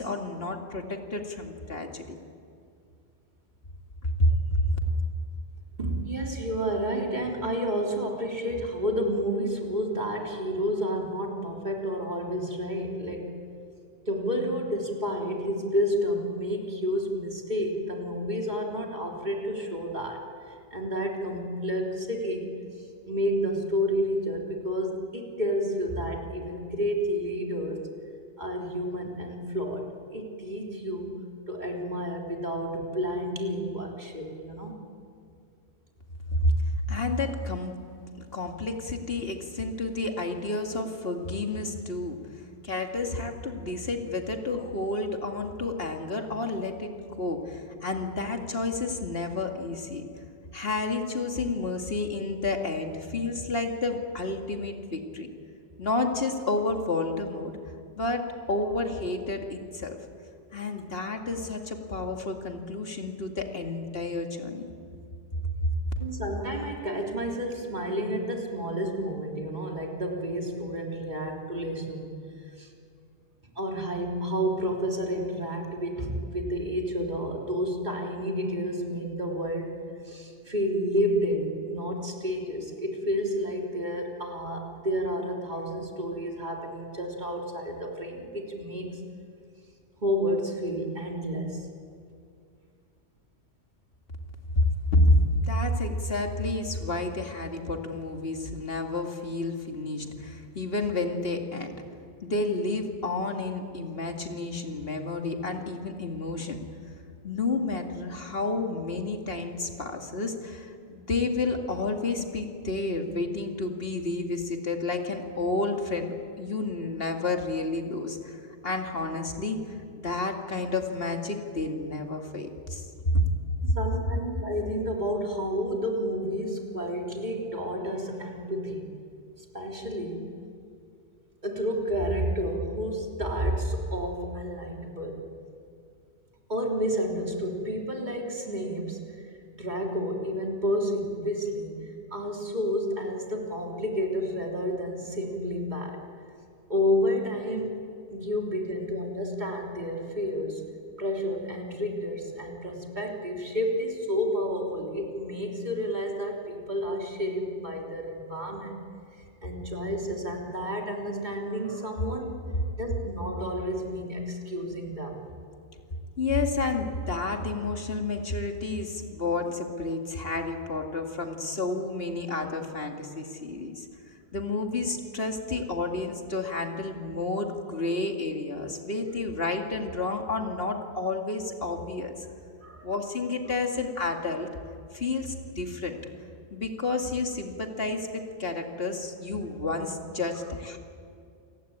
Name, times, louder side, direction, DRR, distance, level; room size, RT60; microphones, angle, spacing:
voice 1, 0.0-2.2 4.2-4.8 36.3-37.8 38.2-50.1 50.5-55.3 55.8-57.6 58.0-60.0 60.5-64.7 65.6-66.0 94.5-94.7 94.9-95.2 95.5-101.7 102.2-106.6 107.2-119.8 120.0-123.3 166.2-173.9 174.3-182.1 182.8-184.5 184.9-186.0 186.5-190.8, left 2 dB, 55° left, 3 dB, 2.5 m, -30 dB
voice 2, 5.8-13.3 14.1-20.3 20.7-22.5 23.0-27.8 28.4-31.2 31.5-34.7 66.0-72.2 72.6-72.7 73.6-79.7 80.1-89.0 90.0-91.7 123.7-128.9 129.5-130.3 131.4-135.2 136.5-139.0 139.5-146.0 146.7-147.8 148.1-150.6 151.0-158.8 159.4-162.3 162.8-165.2 182.6-182.9, equal, 40° right, 0 dB, 3.6 m, -30 dB
29.0 x 18.5 x 8.8 m, 2.3 s
omnidirectional pair, 1.2 m